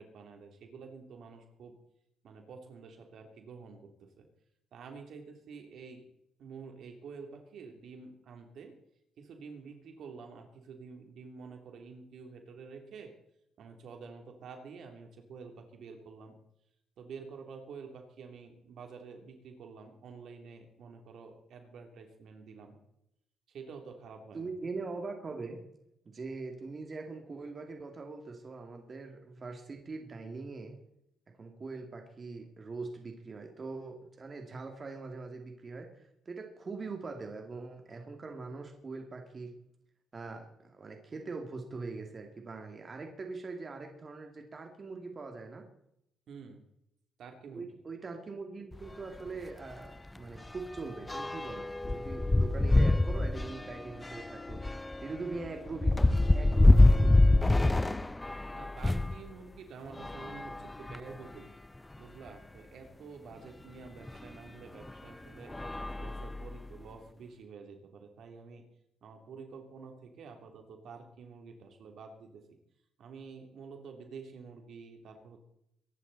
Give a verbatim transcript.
বানায় দেয় সেগুলা কিন্তু মানুষ খুব মানে পছন্দের সাথে আর কি গ্রহণ করতেছে। তা আমি চাইতেছি এই এই কোয়েল পাখির ডিম আনতে, কিছু ডিম বিক্রি করলাম আর কিছু ডিম ডিম মনে করো ইনকিউবেটরে রেখে আমি হচ্ছে ওদের মতো তা দিয়ে আমি হচ্ছে কোয়েল পাখি বের করলাম। তো বের করার পর কোয়েল পাখি আমি বাজারে বিক্রি করলাম, অনলাইনে মনে করো অ্যাডভার্টাইজমেন্ট দিলাম, সেটাও তো খারাপ হয়। তুমি জেনে অবাক হবে যে তুমি যে এখন কোয়েল পাখির কথা বলতেছো, আমাদের ভার্সিটির ডাইনিং এ এখন কোয়েল পাখি রোস্ট বিক্রি হয়, তো মানে ঝাল ফ্রাইও মাঝে মাঝে বিক্রি হয়। তো এটা খুবই উপাদেয় এবং এখনকার মানুষ কোয়েল পাখি আহ মানে খেতে অভ্যস্ত হয়ে গেছে আর কি বাঙালি। আরেকটা বিষয় যে আরেক ধরনের যে টার্কি মুরগি পাওয়া যায় না, হুম, টার্কি ওই মুরগি ওই টার্কি মুরগি কিন্তু আসলে আহ মানে খুব চলবে। তুমি কি বলো, যদি দোকানে অ্যাড করো অ্যাডেমিক আইডি হিসেবে থাকো, এটা তুমি অ্যাগ্রো অ্যাগ্রো টার্কি মুরগিটা আমার কাছে মনে হচ্ছে একটু ব্যয়বহুল, বুঝলা? তো এত বাজেট নিয়ে ব্যবসায় নামলে ব্যবসায় লস বেশি হয়ে যেতে পারে, তাই আমি আমার পরিকল্পনা থেকে আপাতত টার্কি মুরগিটা আসলে বাদ দিতেছি। আমি মূলত বিদেশি মুরগি, তারপর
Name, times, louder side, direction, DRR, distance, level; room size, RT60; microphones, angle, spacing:
voice 1, 0.0-1.7 2.2-4.3 4.7-6.0 6.4-8.7 9.2-13.1 13.6-16.3 17.0-22.8 23.5-24.5 46.3-46.6 47.2-47.8 58.5-61.5 62.0-65.6 66.0-68.6 69.0-72.4 73.0-75.4, right 5 dB, 70° right, 4 dB, 3.1 m, -49 dB
voice 2, 24.3-25.6 26.1-30.8 31.4-39.5 40.1-45.6 47.5-54.6 55.0-56.1 56.3-57.6, right 3 dB, 35° right, 3 dB, 2.5 m, -42 dB
sound 1, 48.7-48.9 49.3-49.4 49.7-59.2 59.9-61.3 61.9-62.0 62.3-62.4 64.1-64.2 64.8-65.0 65.5-66.8, left 2 dB, 15° left, 0.5 m, -26 dB
23.5 x 11.5 x 4.2 m, 0.78 s
cardioid pair, 90°, 0 cm